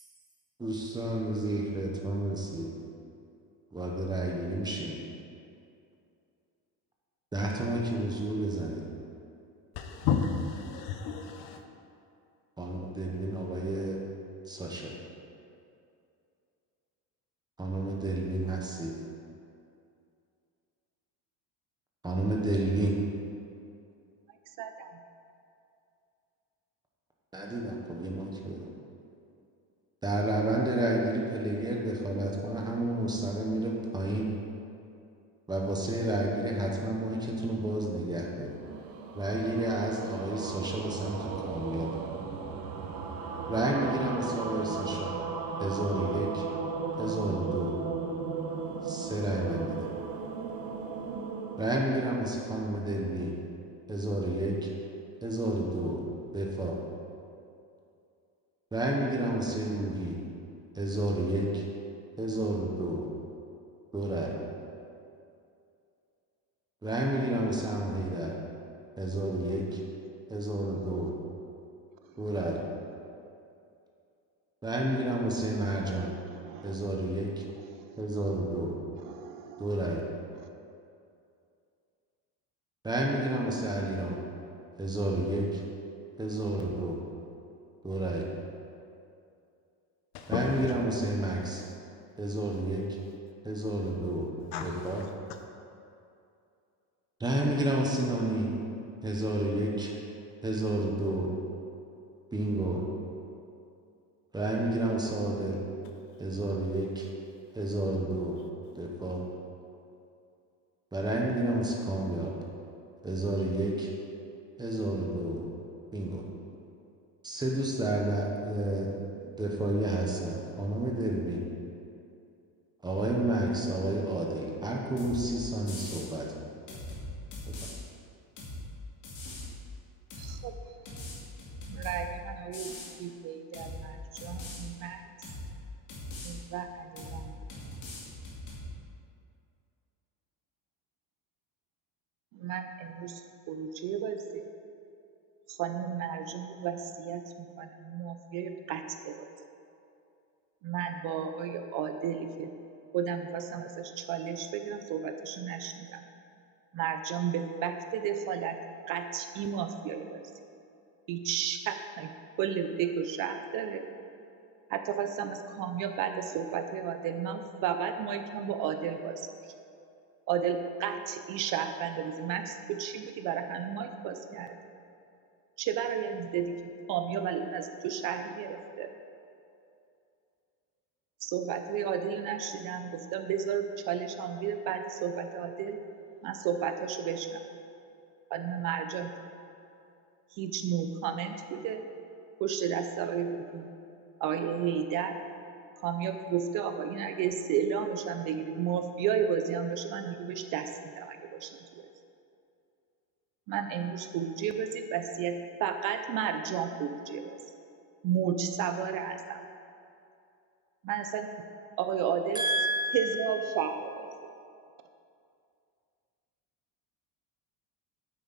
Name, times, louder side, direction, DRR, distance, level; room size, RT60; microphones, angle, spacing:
voice 1, 0.6-2.7 3.7-5.0 7.3-8.8 12.6-14.0 14.5-14.9 17.6-18.9 22.0-22.9 27.3-28.7 30.0-34.3 35.5-38.5 39.1-41.9 43.5-45.2 45.6-46.4 47.0-47.8 48.8-49.9 51.6-53.3 53.9-54.7 55.2-56.0 56.3-56.8 58.7-60.2 60.7-61.6 62.2-63.1 63.9-64.4 66.8-68.4 69.0-69.8 70.3-71.1 72.2-72.6 74.6-76.1 76.6-77.4 78.0-78.7 79.6-80.0 82.8-84.2 84.8-85.6 86.2-87.0 87.8-88.2 90.3-91.6 92.2-92.9 93.4-94.3 94.6-95.0 97.2-98.5 99.0-99.9 100.4-101.3 102.3-102.8 104.3-105.6 106.2-107.1 107.5-108.4 108.7-109.2 110.9-112.3 113.0-113.9 114.6-115.4 115.9-116.2 117.2-119.0 119.4-121.4 122.8-126.3 127.5-127.6 212.3-213.2, right 1 dB, 10° right, -1 dB, 1.0 m, -30 dB
voice 2, 9.8-11.6 90.1-90.5 94.5-95.1, left 6 dB, 85° left, 5 dB, 1.1 m, -32 dB
voice 3, 24.6-25.0 76.3-76.7 77.7-78.0 79.0-79.7 80.4-80.5 130.2-130.5 131.7-132.7 133.0-135.1 136.2-137.4 142.3-144.4 145.5-149.3 150.6-152.5 152.9-156.1 156.7-158.6 158.9-160.2 161.1-162.1 162.4-163.8 164.7-169.3 170.3-174.5 175.6-176.6 176.9-178.9 181.2-185.8 186.2-187.4 188.3-189.1 190.3-191.8 192.4-193.7 194.2-195.2 195.8-201.9 203.5-207.4 208.0-209.4 210.8-211.5 211.8-212.4 212.9-214.1, right 8 dB, 50° right, 8 dB, 0.6 m, -33 dB
sound 1, 38.4-52.8, right 5 dB, 70° right, 1.0 m, -36 dB
sound 2, 125.0-125.2 125.7-126.1 126.7-127.7 128.4-128.6 129.0-129.5 130.1-130.4 130.9-132.1 132.5-132.9 133.5-133.8 134.2-134.6 135.2-135.5 135.9-136.3 137.0-137.2 137.5-138.7, left 1 dB, 45° left, 2.4 m, -41 dB
9.3 x 8.5 x 4.2 m, 2.5 s
cardioid pair, 160°, 41 cm